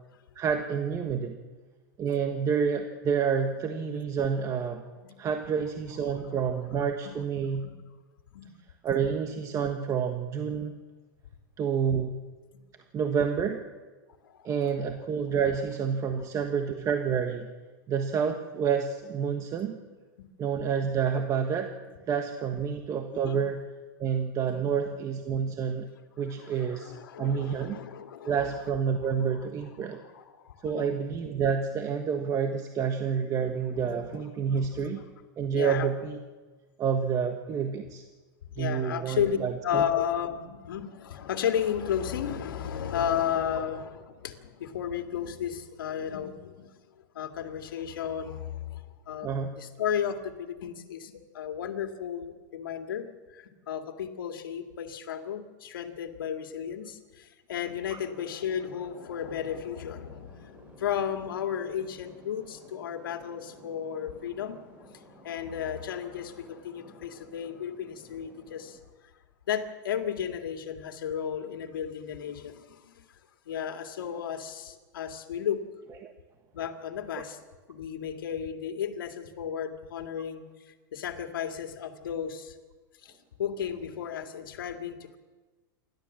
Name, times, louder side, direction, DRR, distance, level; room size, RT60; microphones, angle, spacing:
voice 1, 0.3-1.3 2.0-4.8 5.2-7.7 8.8-10.7 11.6-12.2 12.9-13.6 14.4-17.5 17.9-19.8 20.4-21.7 22.1-23.6 24.0-25.9 26.2-26.9 27.2-27.8 28.2-30.0 30.6-35.0 35.4-36.2 36.8-38.0 38.6-39.8 49.2-49.5 57.9-58.0 76.0-76.1 77.2-77.3, right 7 dB, 30° right, 5 dB, 1.4 m, -29 dB
voice 2, 6.0-6.3 7.0-7.2 7.6-7.7 8.3-8.5 14.2-14.7 23.2-23.4 24.5-24.7 26.4-28.4 29.0-29.1 29.8-30.9 33.3-33.4 33.8-34.1 34.8-34.9 35.5-35.9 38.6-39.4 39.6-46.7 47.1-68.8 69.5-73.0 73.5-75.6 76.5-77.4 77.7-80.4 80.9-82.6 83.0-85.2, left 9 dB, 90° left, 5 dB, 2.2 m, -34 dB
sound 1, 57.9-68.8, equal, 15° right, 6.4 m, -54 dB
27.5 x 12.5 x 7.4 m, 1.3 s
supercardioid pair, 125°, 11 cm